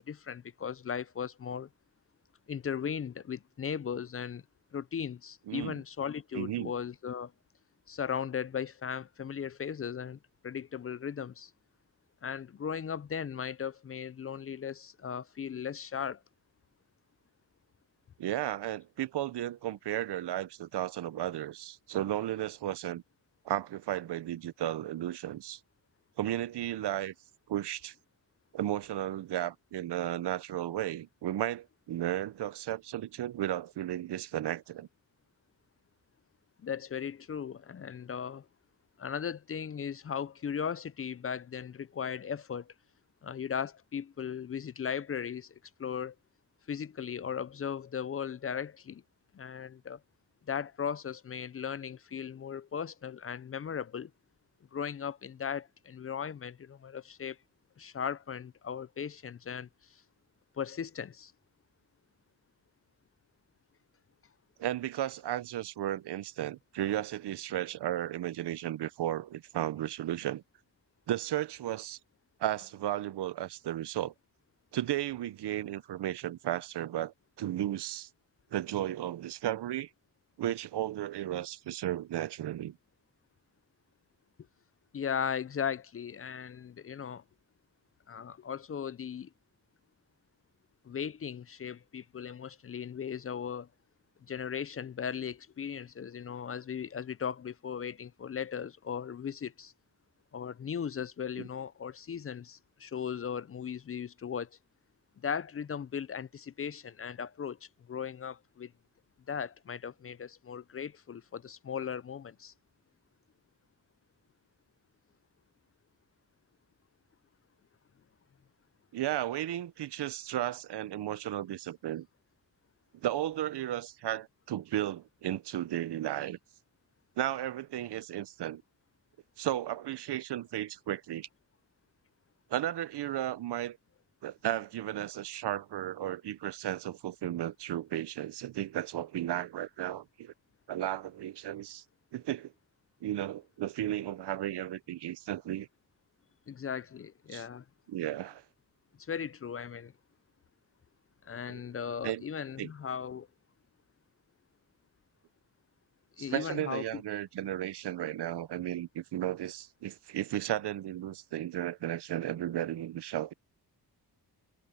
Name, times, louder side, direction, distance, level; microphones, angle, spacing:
voice 1, 0.0-1.7 2.5-4.4 4.7-7.3 7.9-10.2 10.4-11.5 12.2-16.2 36.6-38.5 39.0-42.7 43.2-46.2 46.7-49.0 49.3-50.0 50.5-54.1 54.7-57.4 57.8-60.0 60.6-61.3 84.9-87.2 88.1-89.3 90.8-93.7 94.2-99.7 100.3-104.5 105.2-108.7 109.3-112.5 146.5-147.7 149.0-149.9 151.2-153.3 156.2-157.0, left 7 dB, 35° left, 0.4 m, -37 dB
voice 2, 5.5-5.8 6.3-6.7 18.2-23.0 23.4-25.6 26.2-27.1 27.5-27.9 28.5-34.9 64.6-70.4 71.1-72.0 72.4-74.1 74.7-78.1 78.5-79.9 80.4-82.8 101.4-101.5 118.9-122.1 122.9-126.4 127.2-128.6 129.4-131.3 132.5-133.8 134.2-140.3 140.7-141.8 142.1-142.5 143.0-145.7 147.3-147.5 147.9-148.4 151.5-151.6 152.0-152.2 152.6-152.7 156.2-163.3, right 12 dB, 80° right, 0.7 m, -34 dB
wide cardioid pair, 125°, 40 cm